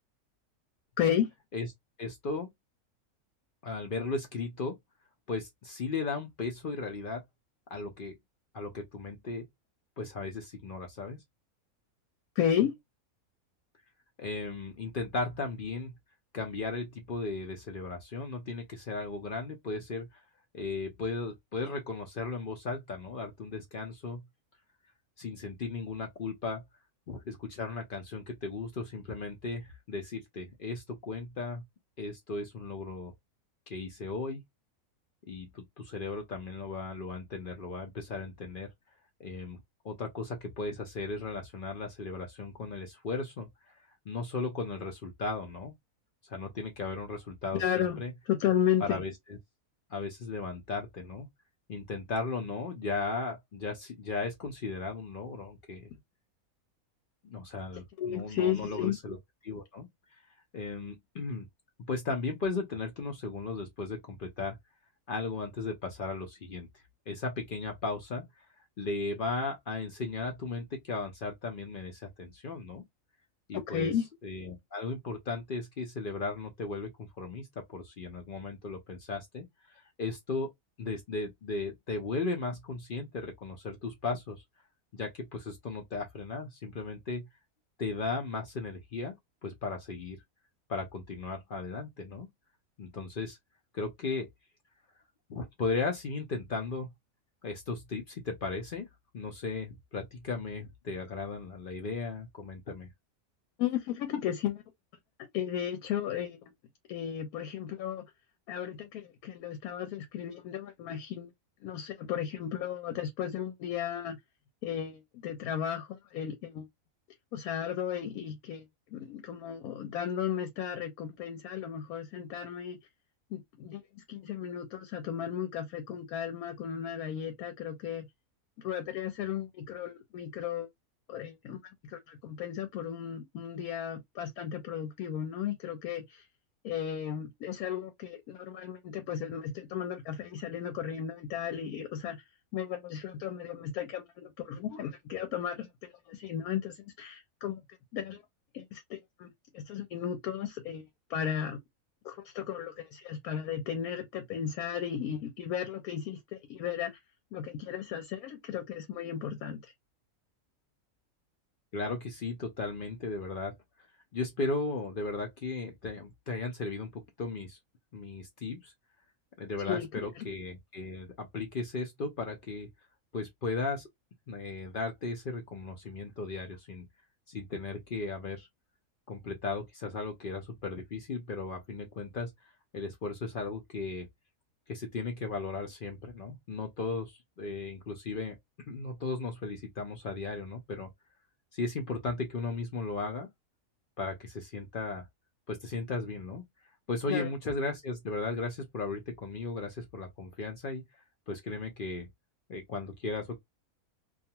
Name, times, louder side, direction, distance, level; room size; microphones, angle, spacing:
voice 1, 1.0-1.3 12.4-12.7 47.5-48.0 48.3-49.0 58.0-59.0 73.5-74.0 103.6-104.6 105.3-106.4 106.9-108.1 108.5-111.3 111.6-114.2 114.6-116.7 117.3-118.6 118.9-122.8 123.3-128.1 128.6-130.7 131.1-136.3 136.6-142.2 142.5-145.7 146.1-147.6 147.9-148.2 148.5-151.6 152.0-156.9 157.3-159.7 169.6-170.3 197.1-197.3, left 9 dB, 90° left, 1.1 m, -34 dB
voice 2, 2.0-2.5 3.6-4.8 5.3-7.2 7.7-8.2 8.5-9.4 10.0-11.2 14.2-15.9 16.3-20.2 20.5-24.2 25.2-26.6 27.1-31.6 32.0-33.1 33.7-34.4 35.3-38.7 39.2-39.6 39.8-43.5 44.1-45.7 46.3-48.1 48.8-49.1 49.9-51.3 51.7-55.9 57.2-59.2 59.4-59.9 60.5-61.5 61.9-64.6 65.1-66.7 67.1-68.2 68.8-72.8 73.5-73.9 74.2-80.5 80.8-84.4 84.9-87.3 87.8-89.1 89.4-90.2 90.7-92.3 92.8-93.4 93.7-94.3 95.3-96.9 97.4-98.9 99.1-102.9 161.7-163.6 164.1-167.6 167.9-168.7 169.4-172.7 173.1-173.9 174.3-176.9 177.3-178.5 179.1-182.3 182.7-184.1 184.7-188.4 188.7-190.9 191.5-193.3 194.0-195.0 195.5-196.4 196.9-200.8 201.3-202.1 202.5-203.4, left 3 dB, 55° left, 0.6 m, -36 dB
2.4 x 2.4 x 2.7 m
omnidirectional pair, 1.5 m